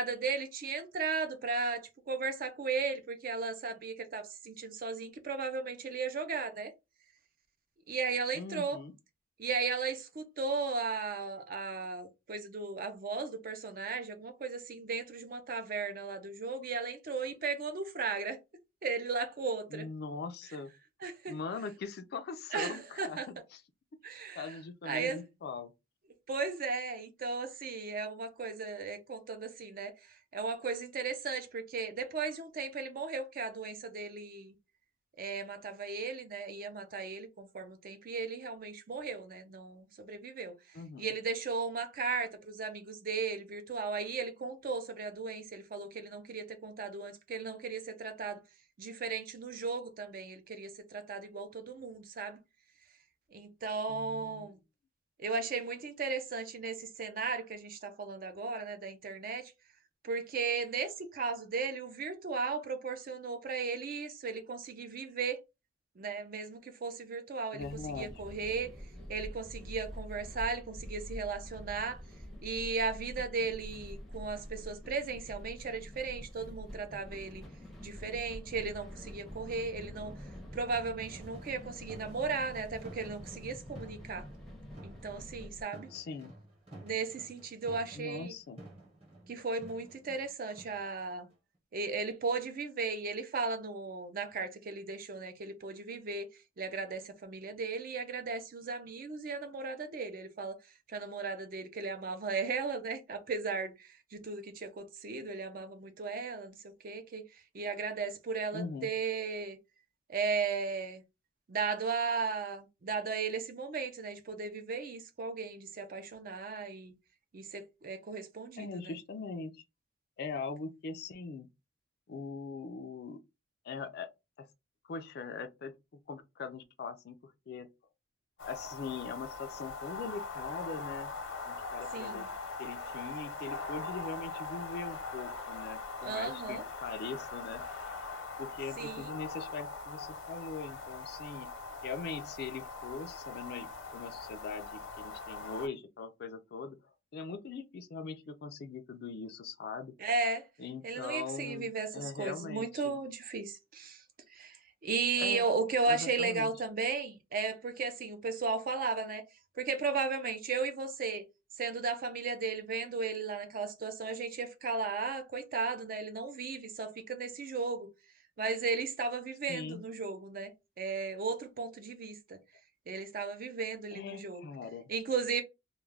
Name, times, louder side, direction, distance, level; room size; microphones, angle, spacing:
voice 1, 0.0-6.7 7.9-8.8 9.4-18.4 18.8-19.9 21.0-21.4 22.5-23.3 24.0-24.5 24.9-25.2 26.3-29.9 30.3-34.5 35.2-40.5 41.0-48.4 48.8-52.4 53.3-54.6 55.2-59.5 60.0-65.4 66.0-68.7 69.1-72.0 72.4-77.4 77.8-80.1 80.5-84.3 84.8-85.9 86.8-88.3 89.3-91.3 91.7-96.3 96.6-100.6 100.9-107.2 107.5-109.6 110.1-111.0 111.5-116.9 117.3-118.9 131.9-132.3 136.0-136.6 138.8-139.1 150.0-150.4 150.8-154.0 154.3-154.6 154.8-159.2 159.6-161.2 161.6-167.9 168.4-170.5 170.8-172.4 172.9-174.4 174.9-175.4, right 4 dB, 45° right, 0.4 m, -36 dB
voice 2, 8.3-8.9 19.7-20.7 21.3-23.6 24.4-25.7 40.7-41.1 53.9-54.5 67.5-68.2 85.9-86.3 87.9-88.6 108.5-108.9 118.6-119.6 120.2-121.5 122.1-123.2 123.6-124.1 124.4-124.5 124.8-127.7 128.4-131.1 131.4-132.3 132.6-137.6 138.4-141.5 141.8-149.9 150.6-153.0 155.2-155.4 155.9-156.5 169.5-169.8 173.9-174.9, left 4 dB, 55° left, 0.4 m, -41 dB
sound 1, 67.6-85.6, equal, ahead, 0.6 m, -46 dB
sound 2, 81.1-91.6, right 1 dB, 30° right, 0.9 m, -53 dB
sound 3, 128.4-145.7, left 4 dB, 80° left, 0.8 m, -41 dB
2.3 x 2.1 x 3.2 m
head